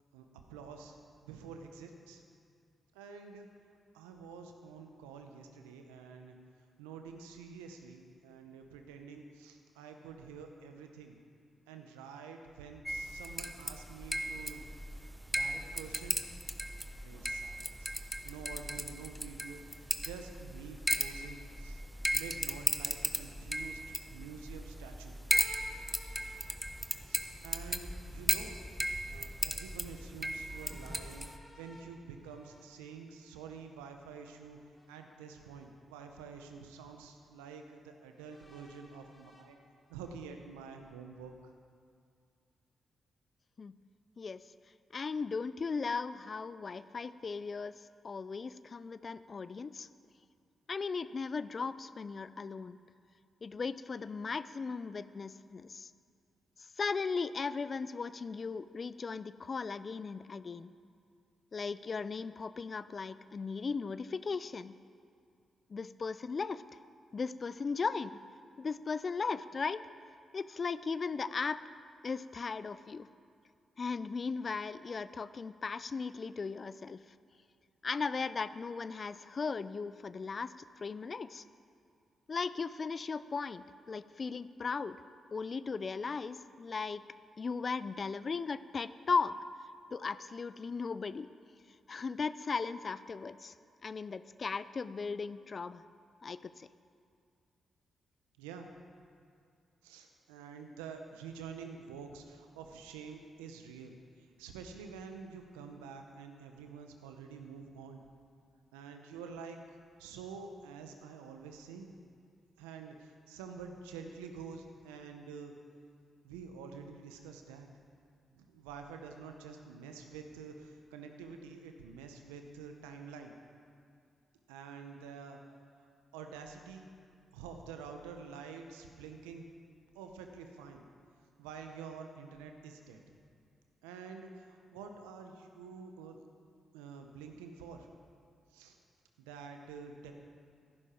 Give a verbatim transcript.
uh, applause before exit. And I was on call yesterday and nodding seriously and uh, pretending I could hear everything. And right when someone asked me to direct question, there was silence. No audio, no video, just me posing mid nod like a confused museum statue. And you know, uh, everyone assumes you are lying when you becomes saying sorry Wi-Fi issue. At this point, Wi-Fi issue sounds like the adult version of my doggy at my homework. Hmm. Yes, and don't you love how Wi Fi failures always come with an audience? I mean, it never drops when you're alone, it waits for the maximum witnessness. Suddenly, everyone's watching you rejoin the call again and again, like your name popping up like a needy notification. This person left, this person joined, this person left, right? It's like even the app is tired of you. And meanwhile, you are talking passionately to yourself, unaware that no one has heard you for the last three minutes. Like you finish your point, like feeling proud, only to realize like you were delivering a TED talk to absolutely nobody. That silence afterwards. I mean, that's character building trauma, I could say. Yeah, and the rejoining walks of shame is real, especially when you come back and everyone's already moved on. And you are like, so as I always say, and someone gently goes, and uh, we already discussed that. Wi-Fi does not just mess with uh, connectivity; it mess with uh, timeline and the audacity of the router lights blinking perfectly fine while your internet is dead. And what are you uh, uh, blinking for? That uh, de-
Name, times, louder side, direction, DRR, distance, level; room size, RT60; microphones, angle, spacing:
voice 1, 0.1-1.0 1.2-2.2 2.9-3.5 3.9-6.4 6.8-11.2 11.7-14.7 15.3-16.3 17.0-17.9 18.2-21.8 22.1-25.2 27.1-28.6 29.0-31.3 31.6-34.6 34.9-39.6 39.9-41.5 98.4-98.7 99.8-108.0 108.7-111.9 112.6-115.5 116.2-117.7 118.3-123.3 124.5-125.4 125.8-125.9 126.1-126.9 127.3-129.5 129.9-130.8 131.4-133.0 133.8-136.2 136.7-137.9 138.5-138.8 139.2-140.1, right 5 dB, 90° right, 5 dB, 0.8 m, -48 dB
sound 1, 12.8-31.4, equal, 5° right, 1.0 m, -36 dB
sound 2, 25.3-28.0 30.4-33.4 34.7-35.7 36.4-36.5 38.1-40.1, left 1 dB, 30° left, 2.6 m, -59 dB
voice 2, 44.9-47.7 48.0-49.9 50.7-52.8 53.4-55.9 56.6-60.7 61.5-64.7 65.7-66.6 67.1-68.2 68.6-69.8 70.3-71.6 72.0-73.1 73.8-77.0 77.8-81.4 82.3-85.0 85.3-87.0 87.4-89.4 89.9-91.3 91.9-93.5 93.8-95.8 96.2-96.7, left 4 dB, 45° left, 15 dB, 0.5 m, -37 dB
14.5 x 11.5 x 4.4 m, 2.3 s
hypercardioid pair, 40°, 0 cm